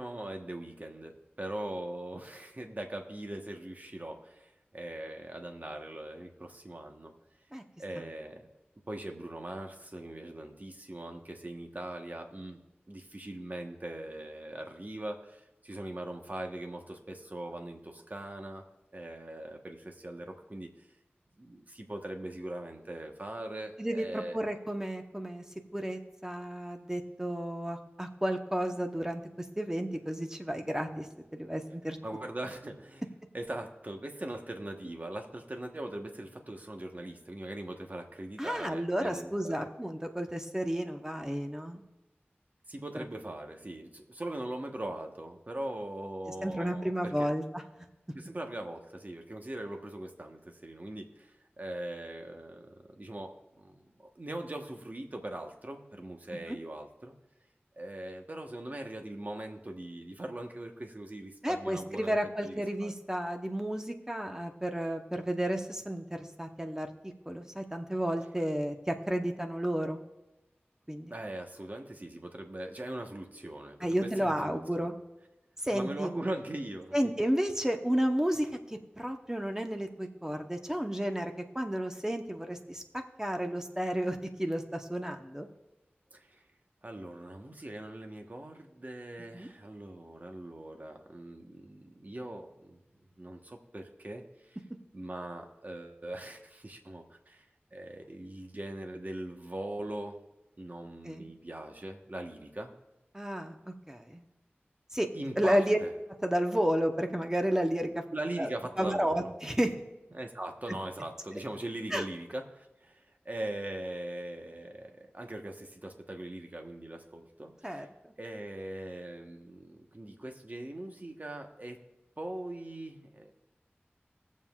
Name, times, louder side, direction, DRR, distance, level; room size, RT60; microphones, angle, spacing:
voice 1, 0.0-7.1 7.8-8.5 8.9-12.6 12.9-18.6 18.9-20.9 21.4-24.4 32.0-33.0 33.3-39.7 42.7-47.3 48.1-57.1 57.7-62.9 71.1-74.9 75.7-77.1 86.1-86.5 86.8-92.8 93.2-94.6 94.9-97.4 97.7-100.2 100.6-102.7 105.1-105.9 108.1-109.3 110.1-117.9 118.2-121.8 122.2-123.3, right 1 dB, 40° right, 3 dB, 1.1 m, -41 dB
voice 2, 23.8-25.4 25.7-31.1 31.3-32.0 38.4-41.8 46.4-47.6 56.5-56.6 61.4-70.1 70.9-71.1 73.8-74.9 75.6-76.1 76.9-82.8 83.2-85.5 89.3-89.5 101.0-101.3 103.1-104.2 104.9-105.1 105.4-105.8 106.2-108.0 108.4-108.5 108.8-109.7 111.9-112.0 117.6-117.9, equal, 15° right, 4 dB, 0.9 m, -32 dB
19.5 x 7.4 x 2.4 m, 1.0 s
wide cardioid pair, 45°, 4 cm